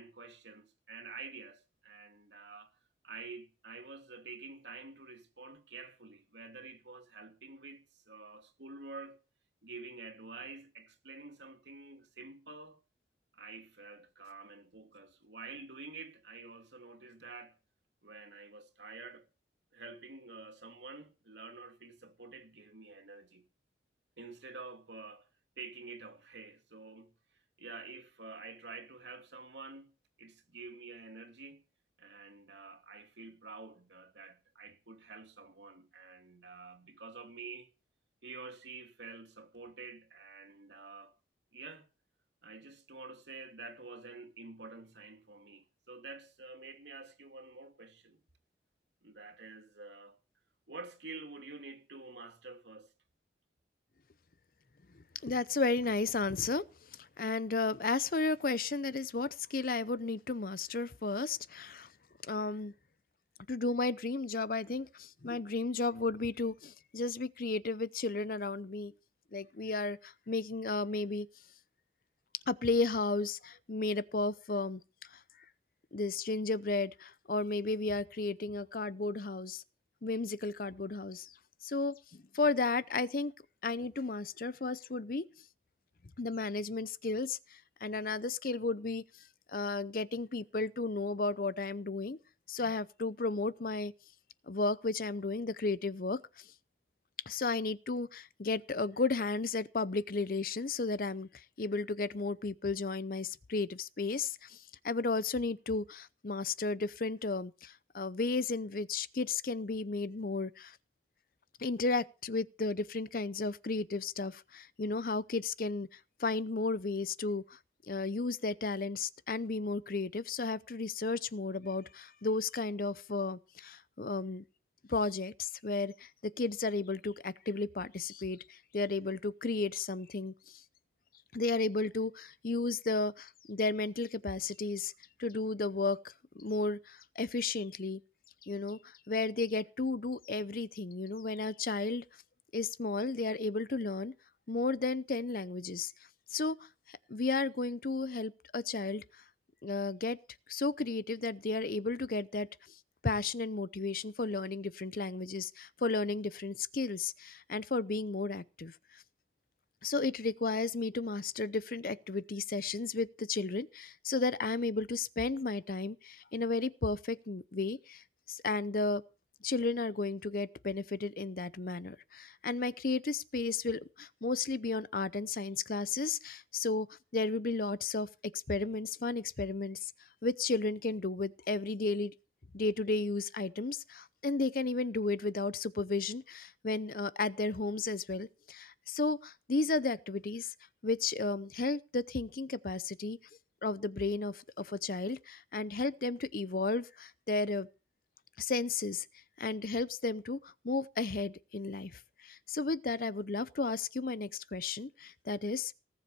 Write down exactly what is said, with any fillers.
questions and ideas, and uh, I I was uh, taking time to respond carefully, whether it was helping with uh, schoolwork, giving advice, explaining something simple. I felt calm and focused while doing it. I also noticed that when I was tired, helping uh, someone learn or feel supported gave me energy instead of uh, taking it away. So yeah, if uh, I try to help someone, it's give me a energy, and uh, I feel proud uh, that I could help someone, and uh, because of me he or she felt supported. And uh, yeah, I just want to say that was an important sign for me. So that's uh, made me ask you one more question, that is, uh, what skill would you need to master first? That's a very nice answer. And uh, as for your question, that is what skill I would need to master first. Um, to do my dream job, I think my dream job would be to just be creative with children around me. Like we are making uh, maybe a playhouse made up of um, this gingerbread, or maybe we are creating a cardboard house, whimsical cardboard house. So for that, I think I need to master first would be the management skills, and another skill would be uh, getting people to know about what I am doing. So I have to promote my work which I am doing, the creative work. So I need to get uh, good hands at public relations so that I'm able to get more people join my s- creative space. I would also need to master different um, uh, ways in which kids can be made more interact with the different kinds of creative stuff. You know how kids can find more ways to uh, use their talents and be more creative. So I have to research more about those kind of uh, um, projects where the kids are able to actively participate, they are able to create something, they are able to use the their mental capacities to do the work more efficiently. You know, where they get to do everything. You know, when a child is small, they are able to learn more than ten languages. So we are going to help a child uh, get so creative that they are able to get that passion and motivation for learning different languages, for learning different skills, and for being more active. So it requires me to master different activity sessions with the children so that I am able to spend my time in a very perfect m- way, s- and the children are going to get benefited in that manner. And my creative space will mostly be on art and science classes. So there will be lots of experiments, fun experiments, which children can do with every daily day to day use items, and they can even do it without supervision when uh, at their homes as well. So these are the activities which um, help the thinking capacity of the brain of, of a child, and help them to evolve their uh, senses, and helps them to move ahead in life. So with that, I would love to ask you my next question, that is,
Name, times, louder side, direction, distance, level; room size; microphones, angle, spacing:
voice 1, 0.0-2.7 3.0-9.2 9.6-12.8 13.3-17.5 18.0-19.2 19.7-23.4 24.2-25.3 25.6-27.1 27.6-29.9 30.2-31.6 32.0-37.7 38.2-41.2 41.5-41.9 42.4-48.2 49.0-50.2 50.7-52.9, right 4 dB, 80° right, 2.8 m, -48 dB
voice 2, 55.2-56.6 57.2-61.9 62.2-62.7 63.5-68.9 69.3-71.3 72.5-74.8 75.9-79.6 80.0-81.3 81.6-83.3 83.6-85.2 86.2-89.0 89.5-92.2 92.5-93.9 94.5-96.4 97.3-104.6 104.8-110.8 111.6-117.6 117.9-124.4 124.9-130.6 131.3-134.9 135.2-138.0 138.4-142.0 142.5-144.1 144.5-145.9 146.3-146.6 146.9-149.0 149.6-150.2 150.5-152.5 153.0-158.7 159.8-169.0 169.4-179.9 180.2-182.1 182.5-190.5 190.8-193.2 193.6-197.7 198.4-199.1 199.4-205.7, left 3 dB, 50° left, 0.7 m, -33 dB
19.0 x 7.3 x 6.8 m
head